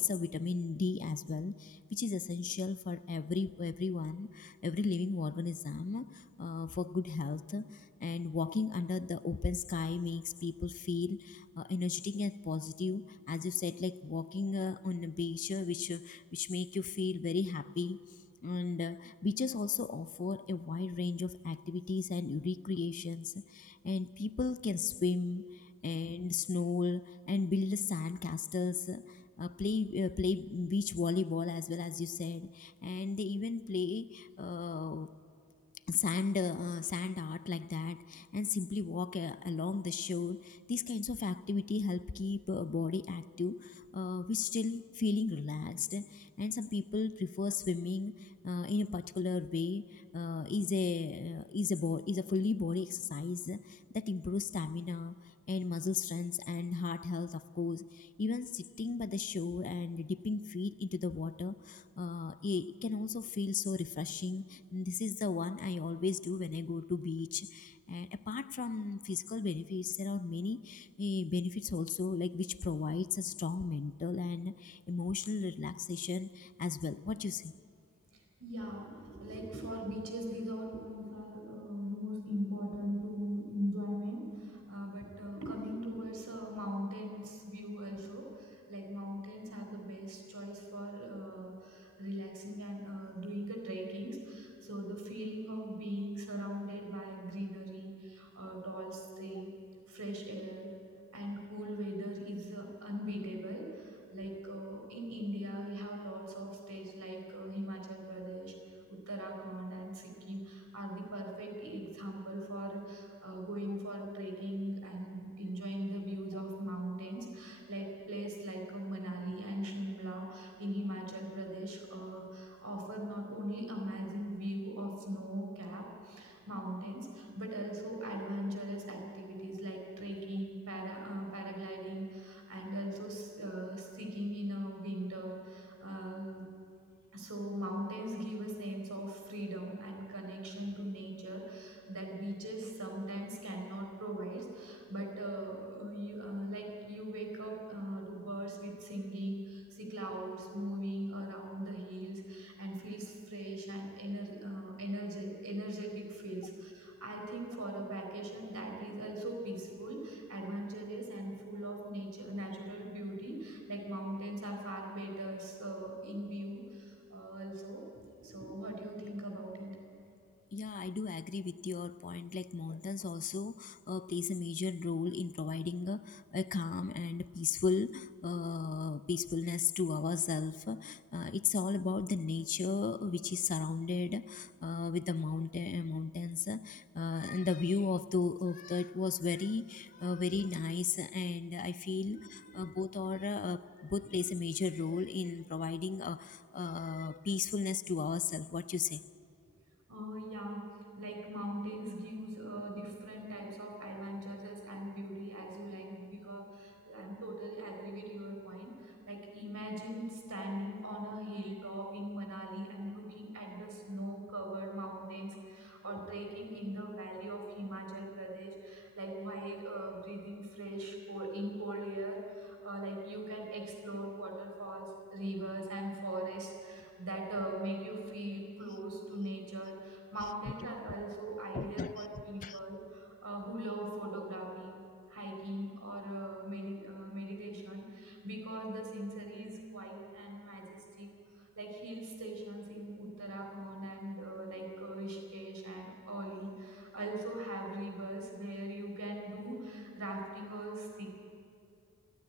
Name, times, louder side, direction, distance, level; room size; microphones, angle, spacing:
voice 1, 0.0-18.0 18.4-35.2 35.9-55.2 55.5-77.5 170.5-199.0 231.5-232.1 232.4-232.6, left 4 dB, 35° left, 0.4 m, -35 dB
voice 2, 78.1-99.5 99.9-100.7 101.1-108.5 109.1-136.4 137.1-167.8 168.2-169.7 192.4-192.7 199.9-200.7 201.0-234.8 235.1-241.1 241.4-251.1, right 1 dB, 80° right, 4.1 m, -41 dB
28.0 x 9.6 x 9.7 m
head